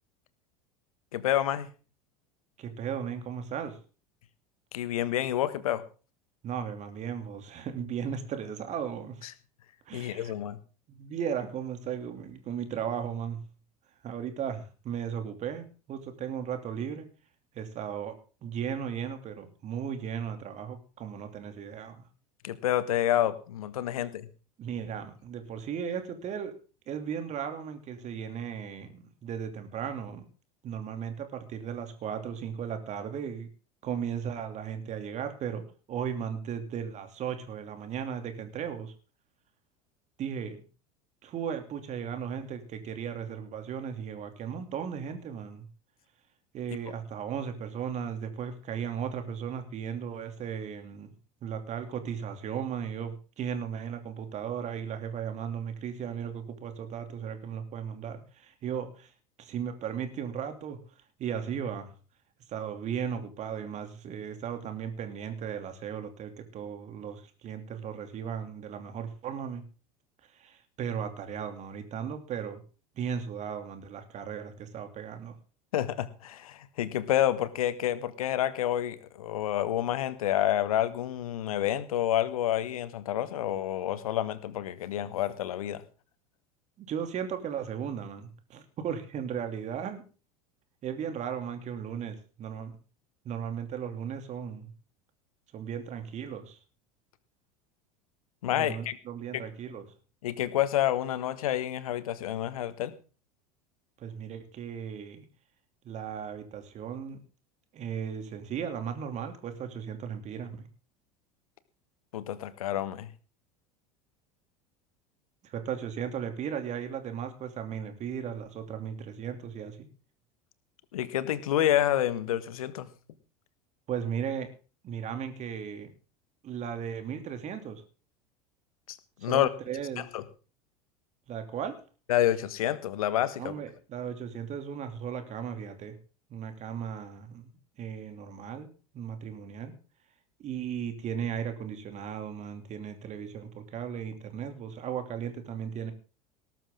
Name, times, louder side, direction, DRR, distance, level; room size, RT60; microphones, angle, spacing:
voice 1, 1.1-1.7 4.7-5.8 9.2-9.3 9.9-10.6 22.4-24.3 75.7-85.8 98.4-99.0 99.3-99.4 100.2-102.9 112.1-113.1 120.9-122.9 128.9-129.5 130.1-130.2 132.1-133.5, left 12 dB, 65° left, 15 dB, 1.4 m, -28 dB
voice 2, 2.6-3.8 6.4-9.3 9.9-10.3 10.9-13.4 14.0-17.1 17.5-22.1 24.6-26.6 26.9-30.2 30.6-33.5 33.8-38.9 40.2-40.6 41.2-45.7 46.5-51.1 51.4-59.1 59.4-60.8 61.2-61.9 62.5-69.7 70.3-72.6 73.0-75.4 86.8-90.1 90.8-92.8 93.2-94.7 95.5-96.6 98.5-99.8 104.0-105.2 105.8-107.2 107.7-110.7 115.4-119.9 123.9-124.5 124.8-125.9 126.4-127.8 129.2-130.1 131.3-131.8 133.4-136.0 136.3-139.7 140.4-145.9, right 8 dB, 35° right, 7 dB, 2.9 m, -36 dB
19.0 x 12.0 x 3.8 m, 0.35 s
figure-of-eight pair, 75°, 20 cm